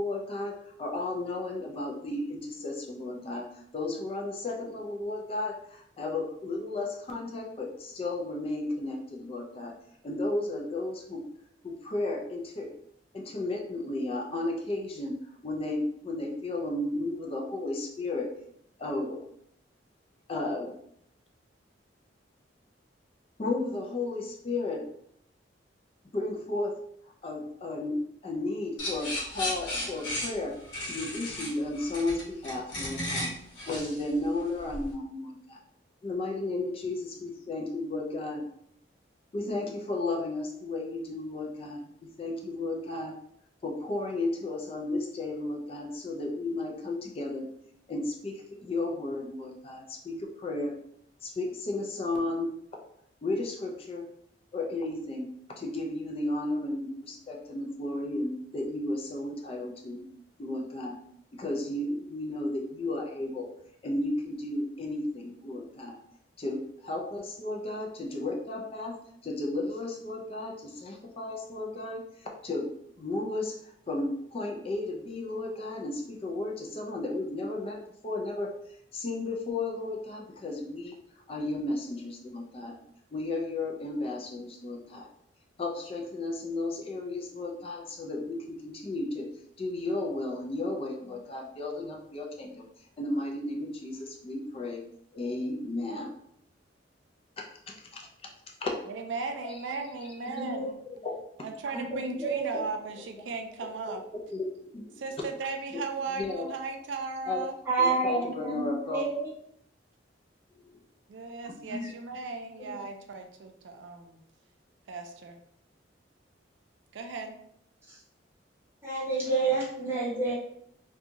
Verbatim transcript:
Lord God, are all knowing about the intercessor, Lord God. Those who are on the second level, Lord God, have a little less contact, but still remain connected, Lord God. And those are those who, who pray inter, intermittently uh, on occasion when they when they feel a move of the Holy Spirit. Uh, uh, move of the Holy Spirit, bring forth A, a, a need for a call for a prayer to be issued on someone's behalf, Lord God, whether they're known or unknown, Lord God. In the mighty name of Jesus, we thank you, Lord God. We thank you for loving us the way you do, Lord God. We thank you, Lord God, for pouring into us on this day, Lord God, so that we might come together and speak your word, Lord God. Speak a prayer, speak, sing a song, read a scripture, or anything to give you the honor and respect and the glory that you are so entitled to, Lord God, because you we know that you are able and you can do anything, Lord God, to help us, Lord God, to direct our path, to deliver us, Lord God, to sanctify us, Lord God, to move us from point A to B, Lord God, and speak a word to someone that we've never met before, never seen before, Lord God, because we are your messengers, Lord God. We are your ambassadors, Lord God. Help strengthen us in those areas, Lord God, so that we can continue to do your will and your way, Lord God, building up your kingdom. In the mighty name of Jesus, we pray. Amen. Amen, amen, amen. I'm trying to bring Drina up, and she can't come up. Sister Debbie, how are you? Hi, Tara. Hi. Yes, yes, you may. Yeah, I tried to, to um, Pastor. Go ahead.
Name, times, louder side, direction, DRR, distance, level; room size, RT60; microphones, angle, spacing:
voice 1, 0.0-3.5 3.7-9.7 10.0-11.2 11.6-12.7 13.1-15.2 15.4-18.3 18.8-19.2 20.3-20.7 23.4-24.9 26.1-26.8 27.2-28.0 28.2-30.5 30.8-33.3 33.7-35.6 36.0-38.4 39.3-43.1 43.6-47.4 47.9-50.7 51.2-52.6 53.2-54.1 54.5-60.1 60.4-61.0 61.4-63.5 63.8-66.0 66.4-68.9 69.2-72.7 73.0-73.5 73.9-77.8 78.0-78.5 78.9-80.9 81.3-82.8 83.1-85.1 85.6-89.3 89.6-92.5 93.0-94.8 95.1-96.1 97.4-98.1 98.6-98.7 100.8-101.2 104.3-105.0 106.2-106.5 107.3-107.4 107.8-109.0 110.7-110.8 111.7-111.9 112.6-112.8, left 2 dB, 30° left, 0 dB, 0.4 m, -33 dB
sound 1, 28.8-34.9, left 1 dB, 85° left, 0.9 m, -35 dB
voice 2, 98.9-100.7 101.4-104.0 105.0-107.5 111.1-114.2 114.9-115.4 116.9-117.4, right 4 dB, 80° right, 5 dB, 0.4 m, -37 dB
voice 3, 100.3-100.7 101.7-102.6 107.6-109.3 117.9-118.0 118.8-120.3, right 3 dB, 15° right, -7 dB, 0.9 m, -29 dB
2.6 x 2.3 x 2.8 m, 0.69 s
head